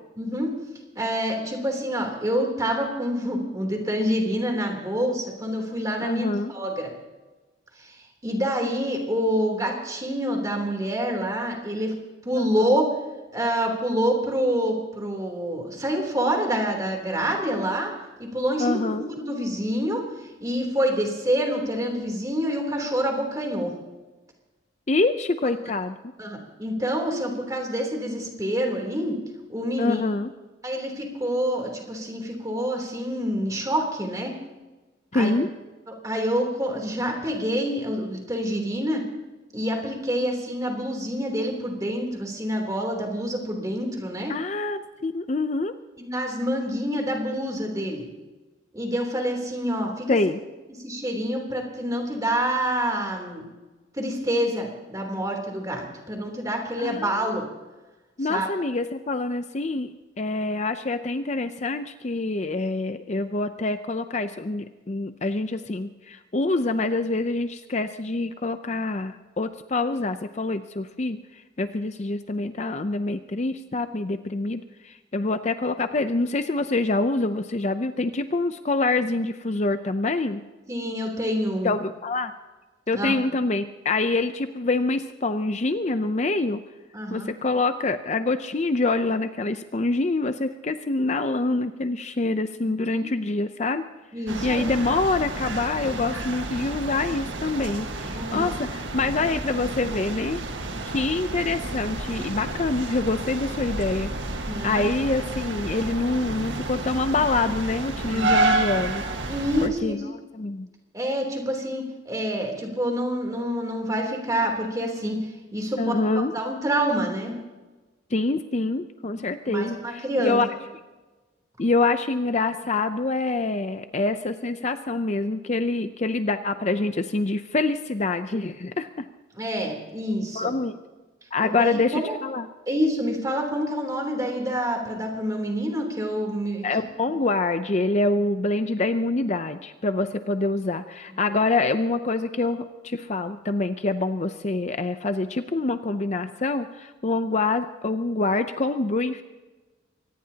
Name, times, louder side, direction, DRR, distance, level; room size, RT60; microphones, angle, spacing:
voice 1, 0.2-0.5 0.9-6.9 7.8-11.9 12.2-12.8 13.3-17.9 18.2-23.7 26.2-29.2 29.5-30.0 30.6-34.3 35.1-35.3 35.9-39.0 39.5-44.3 46.0-48.0 48.7-50.2 50.8-53.4 53.9-57.5 58.3-58.5 80.7-81.7 82.9-83.4 86.9-87.3 92.7-93.1 94.1-94.7 98.1-98.5 104.4-105.0 108.1-108.4 109.3-110.0 110.9-115.2 115.5-117.4 119.4-120.4 129.3-130.5 131.4-132.2 132.7-136.6, equal, 20° right, 2 dB, 3.3 m, -27 dB
voice 2, 6.0-6.5 12.4-12.8 18.6-19.1 24.9-26.0 29.8-30.3 35.1-35.5 44.3-45.7 50.1-50.4 56.8-57.1 58.2-71.2 71.6-80.4 81.6-82.3 82.9-86.6 87.1-93.8 94.4-100.4 100.9-104.1 104.6-109.0 109.6-110.7 115.8-116.3 118.1-120.5 121.6-129.1 130.3-130.7 131.3-131.9 132.2-132.4 136.6-149.2, left 3 dB, 35° left, 9 dB, 0.6 m, -26 dB
sound 1, 94.3-109.7, right 2 dB, 75° right, 1.6 m, -30 dB
24.5 x 18.5 x 2.9 m, 1.2 s
head